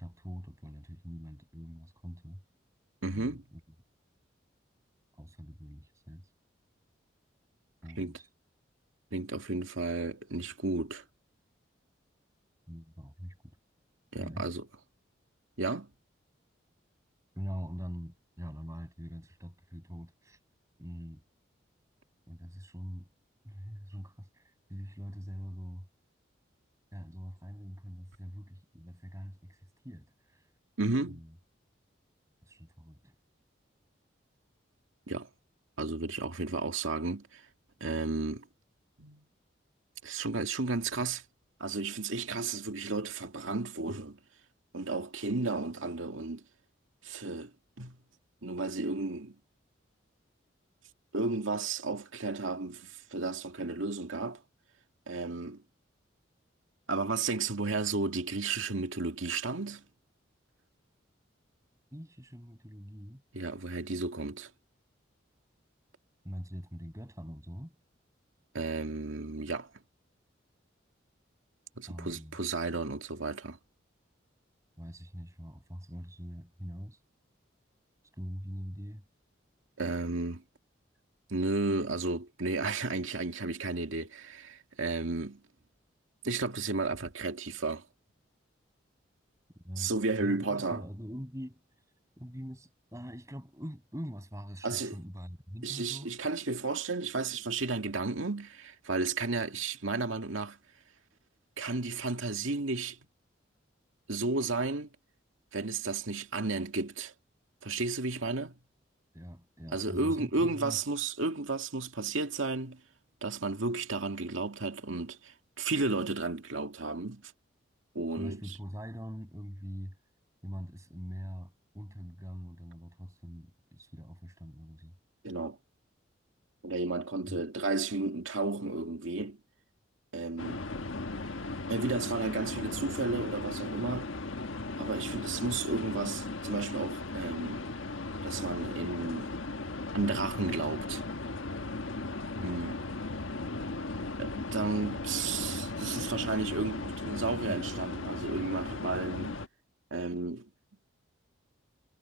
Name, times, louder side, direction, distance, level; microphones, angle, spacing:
voice 1, 0.0-2.4 3.1-3.6 5.2-6.3 7.8-8.3 12.7-13.6 14.1-14.4 17.3-20.4 20.8-21.2 22.3-23.1 23.4-25.9 26.9-30.5 31.1-31.4 32.4-33.2 61.9-63.2 66.2-67.8 71.9-72.4 74.8-77.0 78.1-79.1 89.5-89.9 90.2-91.6 92.2-96.2 109.1-110.8 118.2-120.0 120.4-124.9 127.2-127.4 142.4-142.6, equal, 15° right, 6.8 m, -43 dB
voice 2, 3.0-3.4 8.0-8.1 9.1-11.0 14.1-14.6 15.6-15.9 30.8-31.2 35.1-35.3 35.8-37.4 37.8-38.4 39.0-39.2 40.0-41.2 41.6-44.2 44.7-46.4 47.0-47.5 47.8-48.0 48.4-49.4 51.1-54.4 55.1-55.6 56.9-59.8 63.3-64.5 68.5-69.7 71.8-73.6 79.8-80.4 81.3-85.4 86.2-87.8 89.8-90.8 94.6-95.0 95.6-100.6 101.6-103.0 104.1-104.9 105.5-107.1 107.6-108.6 109.7-112.8 113.2-117.3 117.9-118.4 125.2-125.6 126.6-129.4 130.1-130.6 131.7-134.1 134.8-137.6 138.2-139.3 139.9-141.0 142.4-142.8 144.2-149.4 149.9-150.5, right 3 dB, 85° right, 2.2 m, -33 dB
sound 1, 130.4-149.5, left 2 dB, 85° left, 1.4 m, -37 dB
head